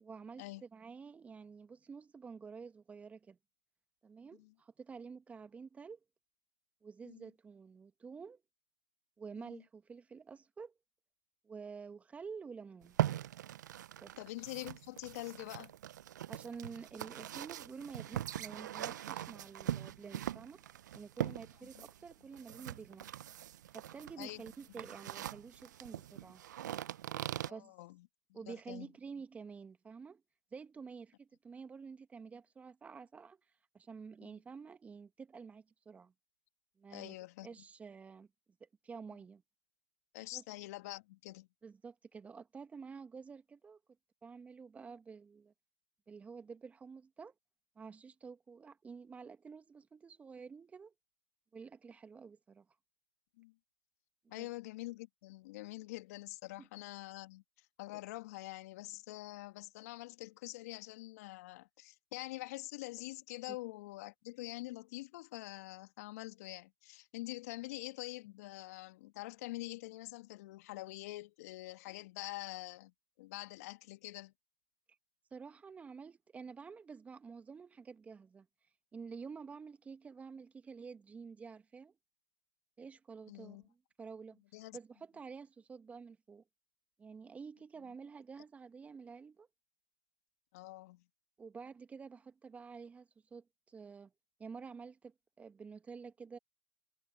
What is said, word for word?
وعملت أيوه. معاه يعني بُصّي نُص بنجراية صغيّرة كده، تمام، إمم. حطيت عليه مكعبين تلج وزيت إمم. زيتون وتوم وملح وفلفل أسود و وخل وليمون. بس. طَب أنتِ ليه بتحطي تلج بقى؟ عشان ال الحمص بيقولوا ما يغمقش ما ينغمقش مع الblend فاهمة؟ يعني كل ما يتخلط أكتر كل ما لونه بيغمق، فالتلج أيوه. بيخلّيه ساقع ما يخلّوش يسخن بسرعة. بس، آه، كده وبيخلّيه فهمت. creamy كمان فاهمة؟ زي التومية، فكرة التومية برضه إن أنتِ تعمليها بسرعة ساقعة، ساقعة عشان يعني فاهمة، يعني تتقل معاكِ بسرعة، ما ما أيوه فاهمة. تبقاش ز فيها مَيّة. ما تبقاش بس. سايلة بقى وكده. بالضبط كده، وقطّعت معاها جزر كده كنت باعمله بقى بال باللي هو دِب الحمص ده مع شيش طاووق و يعني معلقتين رز بسمتي صغيّرين كده، والأكل حلو أوي الصراحة. إمم. بس. أيوه جميل جدًا، جميل جدًا الصراحة، أنا هاجرّبها يعني، بس بس أنا عملت الكشري عشان يعني باحسّه لذيذ كده وأكلته يعني لطيفة ف فعملته يعني. أنتِ بتعملي إيه طيب بتعرفي تعملي إيه تاني مثلًا في الحلويات، آآ حاجات بقى بعد الأكل كده؟ صراحة أنا عملت أنا باعمل بس ب معظمهم حاجات جاهزة، إن يوم ما باعمل كيكة باعمل كيكة اللي هي دريم دي عارفاها؟ اللي هي شوكولاتة، إمم. فراولة، بس باحط عليها صوصات بقى من فوق، يعني أي كيكة باعملها جاهزة عادية من العلبة آه. وبعد كده باحط بقى عليها صوصات يعني مرّة عملت ب بالنوتيلا كده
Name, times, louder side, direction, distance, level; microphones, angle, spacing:
voice 1, 0.0-3.4 4.0-6.0 6.8-8.4 9.2-10.7 11.4-13.0 14.0-14.1 16.3-20.7 20.9-23.1 23.7-26.4 27.5-27.7 28.3-30.2 30.5-33.4 33.7-36.1 36.8-37.2 37.4-38.3 38.6-39.4 40.3-40.4 41.6-43.8 44.2-45.5 46.1-47.3 47.7-50.9 51.5-52.6 54.4-54.5 56.6-56.7 63.5-63.6 75.3-78.5 78.9-81.9 82.8-84.4 84.7-86.4 87.0-89.5 91.4-94.1 94.4-96.4, right 5 dB, 15° right, 1.6 m, -50 dB
sound 1, 12.8-27.5, right 12 dB, 60° right, 1.0 m, -41 dB
voice 2, 14.2-15.7 21.7-21.8 24.2-24.4 27.3-28.9 34.2-34.3 36.9-37.5 40.1-41.5 53.4-53.5 54.3-57.4 57.8-74.3 83.3-83.6 84.5-84.8 90.5-91.0, left 19 dB, 50° left, 2.2 m, -46 dB
hypercardioid pair, 120°, 11 cm